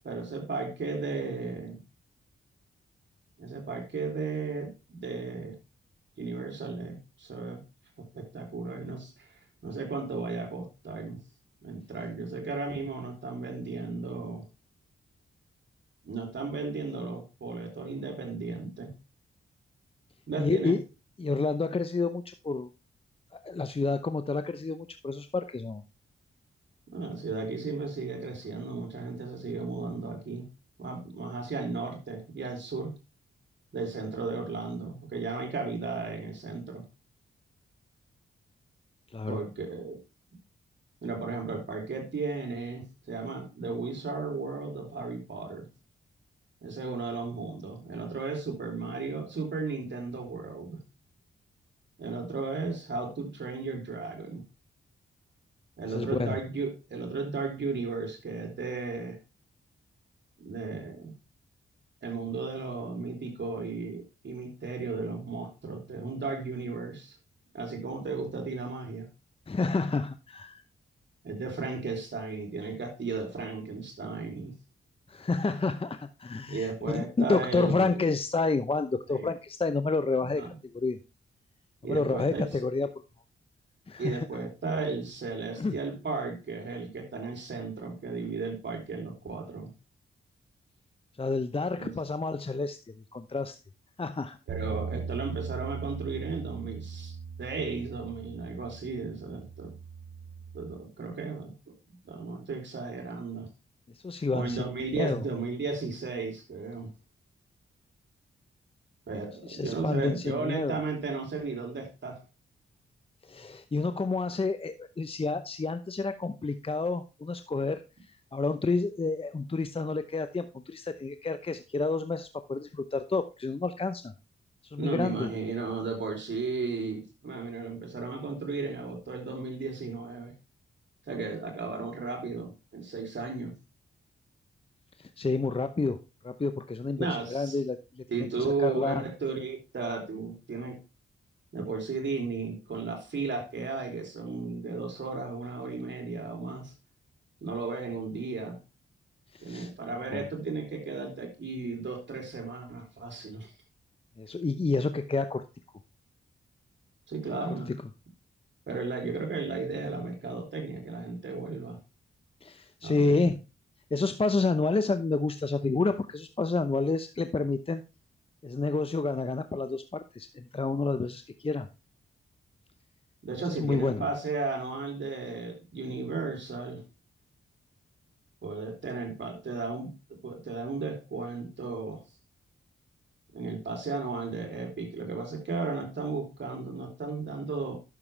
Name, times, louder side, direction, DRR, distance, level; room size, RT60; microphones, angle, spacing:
voice 1, 0.0-1.8 3.4-5.6 6.2-7.6 8.0-11.2 11.6-14.4 16.0-18.9 20.3-20.8 26.9-30.4 30.8-32.9 33.7-36.8 39.3-40.0 41.0-45.7 46.6-50.8 52.0-54.4 55.8-59.2 60.4-61.1 62.0-67.1 67.5-69.1 71.2-74.5 76.5-78.0 79.1-79.3 80.4-80.5 81.8-82.4 84.0-89.7 91.7-91.9 94.5-97.1 97.4-99.7 100.5-101.5 102.0-103.5 104.3-106.9 109.1-112.2 124.8-130.3 131.1-133.5 137.0-137.6 138.1-140.8 141.5-146.7 147.4-148.6 149.4-153.5 157.1-157.7 158.7-161.8 162.8-163.3 173.2-176.8 178.4-179.9 180.2-182.0 183.3-187.7, right 4 dB, 60° right, 2 dB, 3.2 m, -35 dB
voice 2, 20.4-20.8 21.2-22.7 23.3-25.8 39.1-39.4 55.9-56.4 69.5-70.6 75.1-81.0 81.8-82.9 83.9-84.3 85.6-85.8 91.2-93.6 94.0-94.4 104.0-104.6 104.9-105.2 109.5-110.8 113.3-117.8 118.3-124.1 124.7-125.3 135.0-136.0 136.2-139.0 149.3-149.7 150.1-150.2 154.2-155.4 157.7-157.8 162.4-163.3 163.9-167.8 168.4-171.7 173.5-174.0, left 3 dB, 25° left, 9 dB, 0.8 m, -29 dB
sound 1, 94.5-100.7, right 5 dB, 85° right, 2.1 m, -39 dB
11.0 x 6.8 x 3.3 m, 0.28 s
cardioid pair, 55°, 21 cm